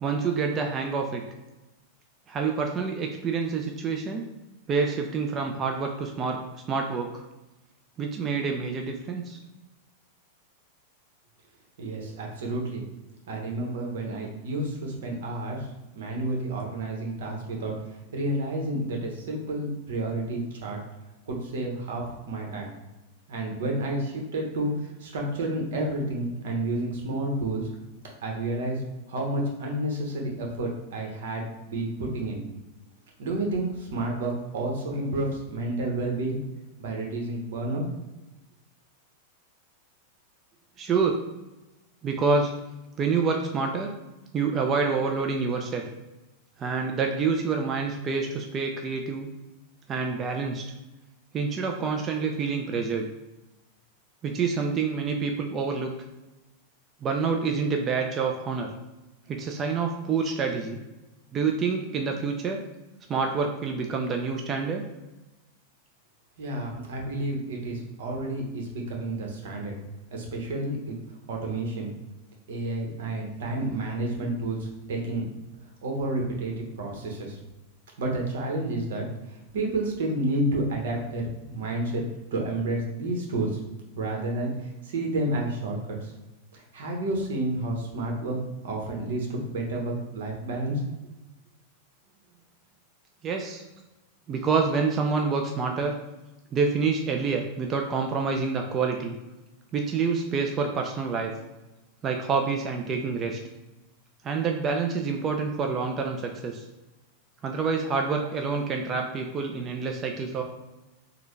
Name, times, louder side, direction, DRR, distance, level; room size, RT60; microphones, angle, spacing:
voice 1, 0.0-1.2 2.3-4.3 4.7-6.4 6.7-7.2 8.0-9.4 40.8-41.1 42.0-42.5 43.0-43.9 44.3-45.9 46.6-49.3 49.9-50.6 51.3-53.1 54.2-55.9 57.0-58.7 59.3-60.8 61.3-62.6 63.1-64.8 93.2-93.6 94.3-95.9 96.5-99.2 99.7-101.3 102.0-103.4 104.2-106.6 107.4-110.4, right 5 dB, 25° right, 2 dB, 0.4 m, -27 dB
voice 2, 11.8-12.8 13.3-15.7 15.9-17.7 18.1-20.8 21.3-22.7 23.3-27.7 28.2-28.8 29.1-32.4 33.2-36.4 36.8-37.8 66.4-69.7 70.1-71.0 71.3-71.9 72.5-75.3 75.8-77.4 78.0-82.0 82.3-83.6 84.0-86.1 86.5-88.4 88.6-90.8, right 1 dB, 80° right, 0 dB, 1.0 m, -30 dB
3.8 x 2.2 x 3.2 m, 1.0 s
supercardioid pair, 135°, 0 cm